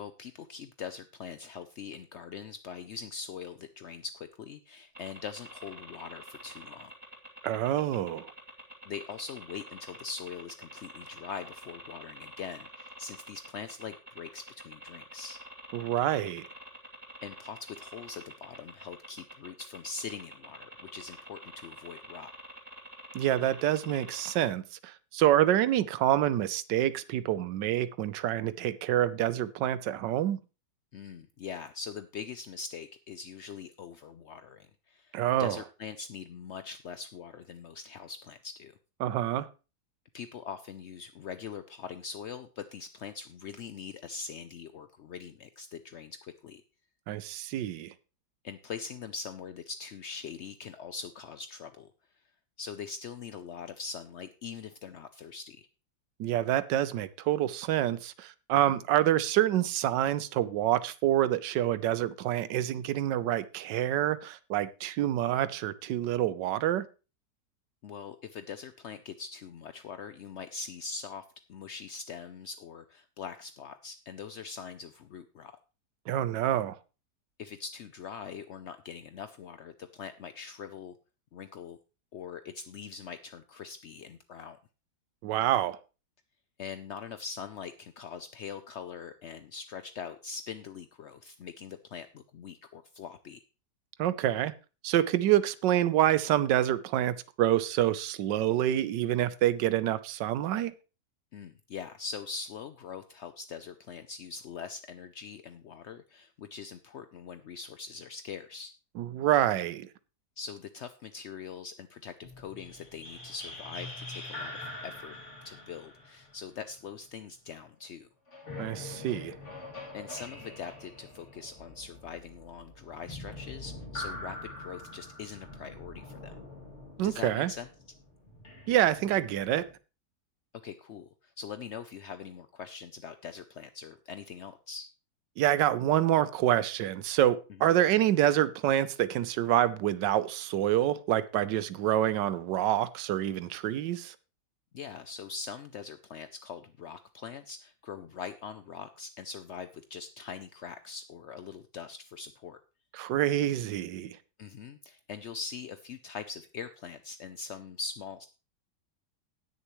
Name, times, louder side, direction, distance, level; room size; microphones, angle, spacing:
voice 1, 0.0-6.9 8.9-15.4 17.2-22.3 30.9-38.7 40.1-46.6 48.4-51.9 52.6-55.7 58.7-58.8 67.8-75.5 77.4-81.0 81.3-81.8 82.1-84.6 86.6-93.4 101.3-108.7 110.4-115.1 115.4-118.1 119.9-126.4 127.0-127.7 130.6-134.9 144.7-152.6 154.4-158.3, left 6 dB, 75° left, 0.6 m, -42 dB
sound 1, 4.9-24.4, right 1 dB, 15° right, 2.8 m, -47 dB
voice 2, 7.4-8.3 15.7-16.4 23.1-30.4 35.1-35.6 39.0-39.5 47.1-47.9 56.2-66.8 76.1-76.8 85.2-85.8 94.0-94.5 94.8-100.7 109.0-109.9 118.6-119.4 127.0-127.5 128.7-129.6 135.4-144.1 152.9-154.2, right 12 dB, 80° right, 1.3 m, -27 dB
sound 2, 112.2-117.3 118.3-129.8, left 2 dB, 40° left, 3.0 m, -44 dB
18.0 x 6.6 x 3.1 m
omnidirectional pair, 1.9 m